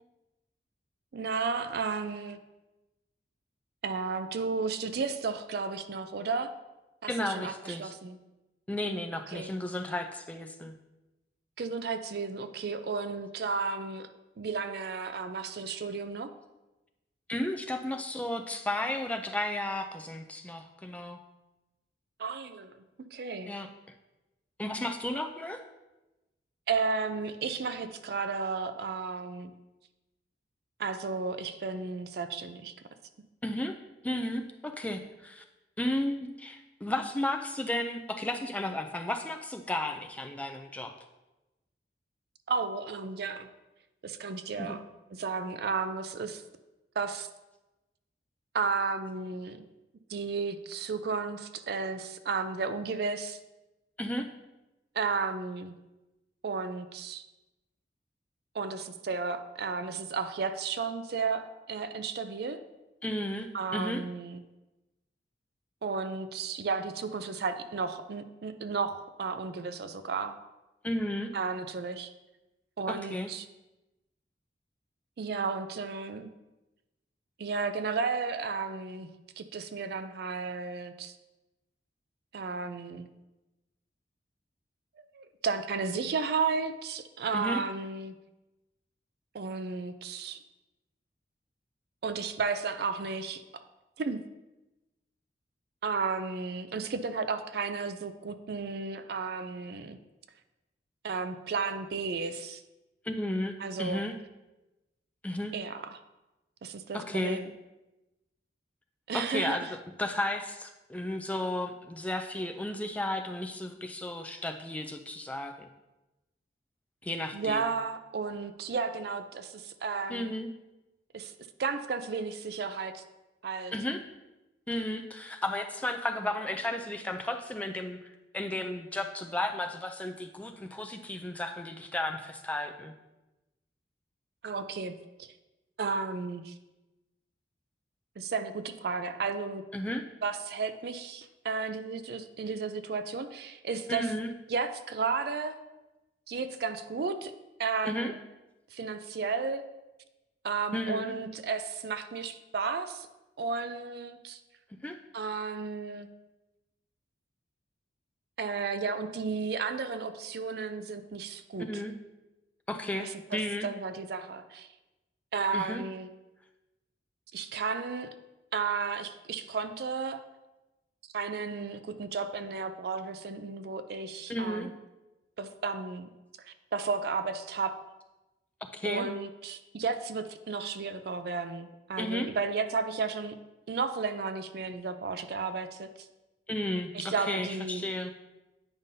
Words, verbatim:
Na, ähm, äh, du studierst doch, glaube ich, noch, oder? Hast du Genau, schon richtig. abgeschlossen? Ne, ne, noch nicht, im Okay. Gesundheitswesen. Gesundheitswesen, okay. Und, ähm, wie lange, äh, machst du das Studium noch? Hm, ich glaube noch so zwei oder drei Jahre sind's noch, genau. Ah, okay. Ja. Und was machst du noch mal? Ähm, ich mache jetzt grade, ähm also, ich bin selbstständig quasi. Mhm, mhm, okay. Hm, was magst du denn okay, lass mich anders anfangen. Was magst du gar nicht an deinem Job? Oh, ähm, ja, das kann ich dir Mhm. sagen. Ähm, es ist, dass ähm, die Zukunft ist, ähm, sehr ungewiss. Mhm. Ähm, und und es ist sehr ähm, es ist auch jetzt schon sehr, äh, instabil. Mhm, mhm. Ähm und ja, die Zukunft ist halt noch n n noch, äh, ungewisser sogar, äh, Mhm. natürlich. Und Okay. ja, und, ähm ja, generell, ähm, gibt es mir dann halt ähm dann keine Sicherheit, Mhm. ähm und und ich weiß dann auch nicht ähm, und es gibt dann halt auch keine so guten, ähm, ähm, Plan Bs. Mhm, Also mhm, mhm. ja, das ist das Problem. Okay. Okay, also das heißt, hm, so sehr viel Unsicherheit und nicht so wirklich so stabil sozusagen. Je nachdem. Ja, und ja, genau, das ist, ähm Mhm. es ist ganz, ganz wenig Sicherheit halt. Mhm, mhm. Aber jetzt meine Frage, warum entscheidest du dich dann trotzdem in dem in dem Job zu bleiben? Also, was sind die guten, positiven Sachen, die dich daran festhalten? Ah, okay. Ähm das ist eine gute Frage. Also, Mhm. was hält mich, äh, in dieser Situs in dieser Situation, ist, dass Mhm. jetzt grade geht's ganz gut, ähm, Mhm. finanziell, ähm, Mhm. und es macht mir Spaß und, Mhm. ähm äh, ja, und die anderen Optionen sind nicht s gut. Mhm. Das Okay. ist das ist dann Mhm. halt die Sache. Mhm. Ähm ich kann äh, ich ich konnte einen guten Job in der Branche finden, wo ich, ähm, Mhm. bef ähm, davor gearbeitet habe. Okay. Und jetzt wird's noch schwieriger werden. Also, Mhm. weil jetzt habe ich ja schon noch länger nicht mehr in dieser Branche gearbeitet. Mhm. Ich glaube, Okay, ich die verstehe.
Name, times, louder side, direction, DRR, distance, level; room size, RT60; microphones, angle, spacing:
voice 1, 1.1-2.4 3.8-6.5 7.0-8.2 9.3-9.5 11.6-14.1 14.4-16.3 22.2-22.7 23.1-23.6 26.7-29.5 30.8-32.7 42.5-43.5 44.0-44.8 45.2-46.4 47.0-47.3 48.5-49.6 50.1-53.4 54.9-55.7 56.4-57.2 58.5-62.6 63.5-64.4 65.8-70.4 71.3-72.1 72.8-73.5 75.2-76.3 77.4-79.1 79.4-81.1 82.3-83.1 85.0-88.2 89.3-90.4 92.0-93.6 94.0-94.2 95.8-100.0 101.0-102.6 103.6-104.0 105.5-105.8 106.6-107.5 109.1-109.6 117.3-120.3 121.1-121.3 121.6-123.0 123.4-123.7 134.4-134.9 135.2-135.3 135.8-136.5 138.2-139.6 140.2-144.1 144.5-145.5 146.3-147.3 147.6-148.2 148.7-149.6 150.4-153.1 153.4-154.4 155.1-156.1 158.4-161.7 163.0-164.7 165.3-166.1 167.3-168.1 168.5-170.2 171.1-174.7 175.4-176.1 176.5-177.7 178.8-183.3 183.7-185.9 186.9-187.8, right 4 dB, 60° right, 10 dB, 0.4 m, -33 dB
voice 2, 7.1-7.9 8.7-10.8 17.3-21.2 23.5-23.7 24.6-25.6 33.4-33.8 34.0-35.4 35.8-40.9 44.6-44.8 54.0-54.3 63.0-64.0 70.8-71.3 72.9-73.3 87.3-87.6 103.0-104.1 105.2-105.6 106.9-107.4 109.1-115.7 117.0-117.6 120.1-120.5 123.7-124.0 124.7-132.9 139.7-140.1 143.9-144.3 147.8-148.1 150.7-151.2 154.8-155.0 161.6-161.9 162.7-163.7 165.5-165.8 174.3-174.7 178.7-179.1 182.0-182.3 186.5-188.1, left 1 dB, 10° left, 4 dB, 0.3 m, -33 dB
8.9 x 5.2 x 2.7 m, 1.0 s
head